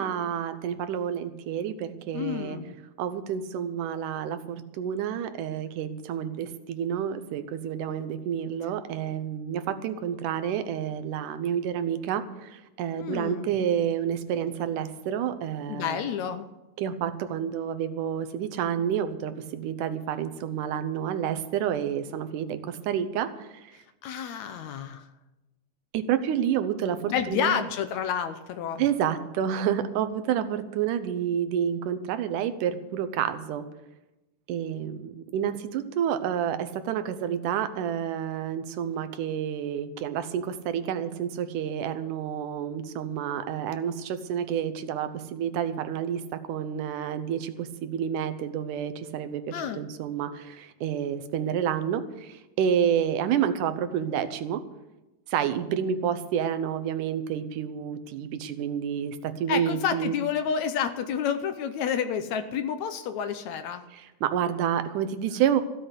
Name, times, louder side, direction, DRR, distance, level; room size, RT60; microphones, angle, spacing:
voice 1, 0.0-1.7 2.1-2.6 3.0-4.4 4.8-12.2 12.8-16.1 16.8-22.6 22.9-23.3 25.9-27.6 28.8-33.6 34.5-35.6 36.0-36.6 36.9-46.2 46.5-47.5 47.8-49.4 49.8-50.3 50.8-52.0 52.6-54.6 55.3-60.2 64.2-65.6, right 9 dB, 80° right, 11 dB, 2.4 m, -29 dB
voice 2, 2.1-2.7 13.0-13.5 15.7-16.5 24.0-25.0 27.1-28.9 49.5-49.8 59.5-63.8, left 8 dB, 70° left, 9 dB, 1.9 m, -29 dB
15.0 x 8.0 x 8.1 m, 1.0 s
omnidirectional pair, 3.7 m